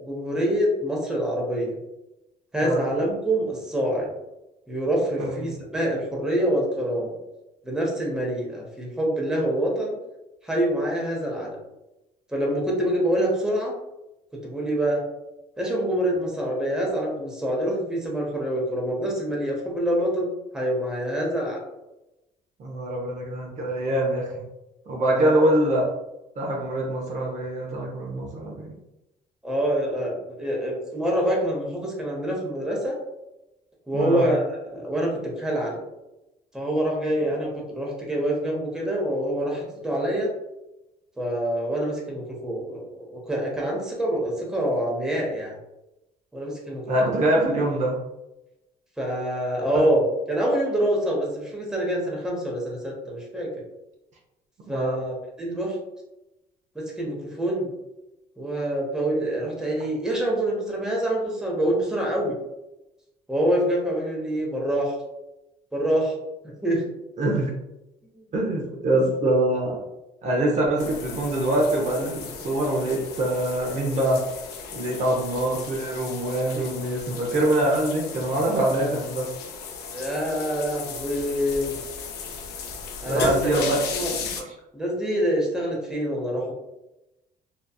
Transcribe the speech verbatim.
جمهورية مصر العربية، هذا اه. علمكم الصاعد، يرفرف في اه. سماء الحرية والكرامة، بنفس المليئة في حب الله والوطن، حيوا معايا هذا العلم. فلما كنت باجي بقولها بسرعة كنت بقول إيه بقى؟ يا شباب جمهورية مصر العربية، هذا علمكم الصاعد، يرفرف في سماء الحرية والكرامة، بنفس المليئة في حب الله والوطن، حيوا معايا هذا العلم. يا نهار أبيض يا جدعان، كده أيام يا أخي. وبعد كده نقول تحت جمهورية مصر العربية، تحت جمهورية مصر العربية. اه. آه، آه، في مرة بقى كان المحافظ كان عندنا في المدرسة، وهو اه. وأنا كنت بخال عنه، فهو راح جاي، انا كنت رحت جاي واقف جنبه كده، وهو راح حاطط ايده عليا، ف... وانا ماسك الميكروفون، وكان كان عندي ثقه ثقه عمياء يعني، وانا ماسك أنا كنت الميكروفون. جاي في اليوم ده. فا اه كان اول يوم دراسه، بس مش فاكر سنه كام، سنه خمسه ولا سنه سته، مش فاكر. اه. فبعدين رحت ماسك الميكروفون، وبقول، رحت قايل ايه يا شباب كل مصر بهذا، انا بص بقول بسرعه قوي، وهو واقف جنبي عمال يقول لي ايه بالراحه بالراحه. يا اسطى، انا لسه ماسك التليفون دلوقتي وبعدين في الصور ولقيت آه، مين بقى؟ لقيت عبد الناصر وموالي والناس فاكر من العيال دي كانوا معانا في اعدادي هندسه. يا لهوي، انا العيال دي والله. الناس دي اشتغلت فين ولا راحوا؟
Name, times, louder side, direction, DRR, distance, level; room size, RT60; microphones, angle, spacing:
voice 1, 0.0-1.7 2.5-4.1 4.7-7.2 7.6-10.0 10.4-11.6 12.3-13.7 14.4-15.0 15.6-20.3 20.5-21.6 25.1-25.4 29.4-33.0 33.9-35.8 36.5-40.3 41.2-45.5 46.3-47.2 49.0-53.5 54.7-55.8 56.7-57.7 58.4-62.4 63.3-64.9 65.7-66.1 66.4-66.8 68.1-68.2 74.9-75.2 79.9-81.8 83.0-83.6 83.9-84.1 84.7-86.5, right 1 dB, 5° right, -3 dB, 0.8 m, -26 dB
voice 2, 5.2-5.5 22.6-24.4 24.9-25.8 26.4-28.7 33.9-34.3 46.9-48.0 49.7-49.8 54.7-55.0 67.2-67.5 68.3-69.8 70.2-74.2 74.7-79.3 83.0-83.8 84.4-84.5, right 1 dB, 45° right, -2 dB, 0.6 m, -24 dB
sound 1, 70.8-84.4, left 5 dB, 75° left, 0.5 m, -36 dB
2.8 x 2.3 x 2.2 m, 0.94 s
cardioid pair, 110°, 17 cm